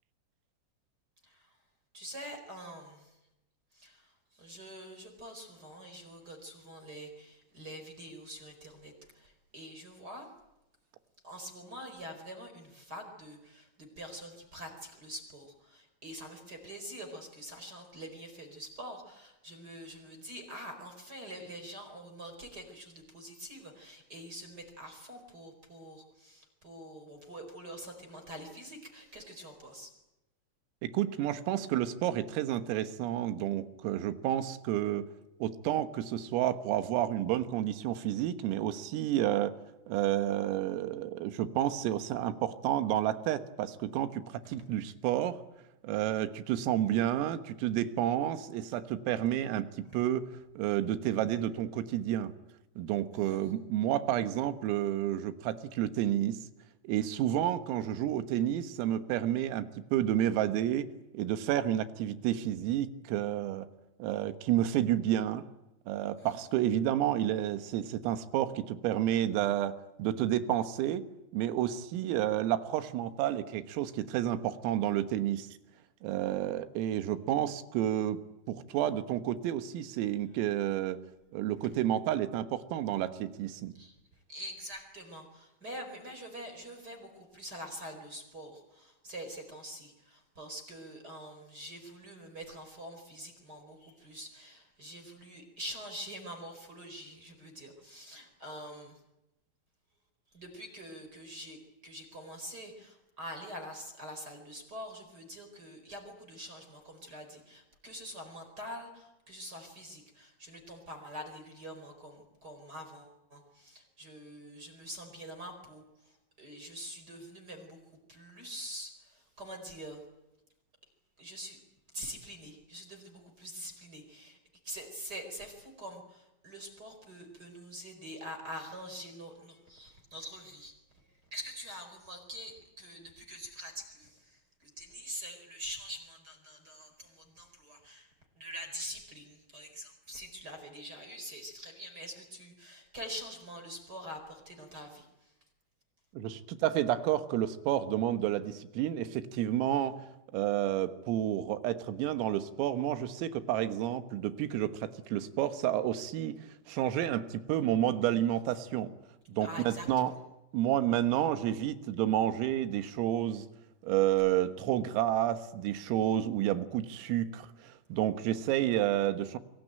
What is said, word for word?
Tu sais, euh, je, je parle souvent et je regarde souvent les, les vidéos sur Internet et je vois en ce moment, il y a vraiment une vague de, de personnes qui pratiquent le sport. Et ça me fait plaisir parce que sachant les bienfaits du sport, je me, je me dis, ah, enfin, les, les gens ont remarqué quelque chose de positif et ils se mettent à fond pour, pour, pour, pour, pour leur santé mentale et physique. Qu'est-ce que tu en penses? Écoute, moi je pense que le sport est très intéressant, donc euh, je pense que autant que ce soit pour avoir une bonne condition physique, mais aussi euh, euh, je pense que c'est aussi important dans la tête, parce que quand tu pratiques du sport, euh, tu te sens bien, tu te dépenses et ça te permet un petit peu euh, de t'évader de ton quotidien. Donc euh, moi par exemple, euh, je pratique le tennis. Et souvent, quand je joue au tennis, ça me permet un petit peu de m'évader et de faire une activité physique euh, euh, qui me fait du bien. Euh, parce que évidemment, il est, c'est, c'est un sport qui te permet de, de te dépenser, mais aussi euh, l'approche mentale est quelque chose qui est très important dans le tennis. Euh, et je pense que pour toi, de ton côté aussi, c'est une, euh, le côté mental est important dans l'athlétisme. Exactement. Mais, mais, mais je vais, je vais beaucoup plus à la salle de sport ces, ces temps-ci parce que euh, j'ai voulu me mettre en forme physiquement beaucoup plus. J'ai voulu changer ma morphologie, je peux dire. Euh, depuis que, que j'ai, que j'ai commencé à aller à la, à la salle de sport, je peux dire qu'il y a beaucoup de changements, comme tu l'as dit. Que ce soit mental, que ce soit physique. Je ne tombe pas malade régulièrement comme, comme avant. Hein. Je, je me sens bien dans ma peau. Et je suis devenue même beaucoup plus, comment dire, je suis disciplinée. Je suis devenue beaucoup plus disciplinée. C'est, c'est, c'est fou comme le sport peut, peut nous aider à arranger nos, nos, notre vie. Est-ce que tu as remarqué que depuis que tu pratiques le, le tennis, le changement dans, dans, dans ton mode d'emploi, de la discipline, par exemple? Si tu l'avais déjà eu, c'est, c'est très bien, mais est-ce que tu, quel changement le sport a apporté dans ta vie? Je suis tout à fait d'accord que le sport demande de la discipline. Effectivement, euh, pour être bien dans le sport, moi je sais que par exemple, depuis que je pratique le sport, ça a aussi changé un petit peu mon mode d'alimentation. Donc Ah, exactement. maintenant, moi maintenant, j'évite de manger des choses euh, trop grasses, des choses où il y a beaucoup de sucre. Donc j'essaye euh, de changer.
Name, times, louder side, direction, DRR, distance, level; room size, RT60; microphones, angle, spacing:
voice 1, 1.2-1.6 1.9-3.2 3.7-10.3 11.2-29.9 44.4-44.5 53.1-53.5 66.2-66.5 83.7-99.0 100.3-117.8 118.1-120.0 121.2-121.6 121.9-124.4 124.6-145.3 159.4-160.1, equal, 20° right, 5 dB, 4.5 m, -45 dB
voice 2, 30.8-35.1 35.4-39.6 39.9-45.4 45.8-50.3 50.6-52.3 52.8-56.4 56.9-63.7 64.0-65.5 65.9-71.1 71.3-75.5 76.0-78.2 78.5-81.0 81.3-83.7 146.1-150.0 150.3-158.9 159.3-160.1 160.5-163.5 163.8-169.4, right 12 dB, 85° right, 10 dB, 4.0 m, -30 dB
28.0 x 23.0 x 9.1 m, 0.94 s
omnidirectional pair, 5.9 m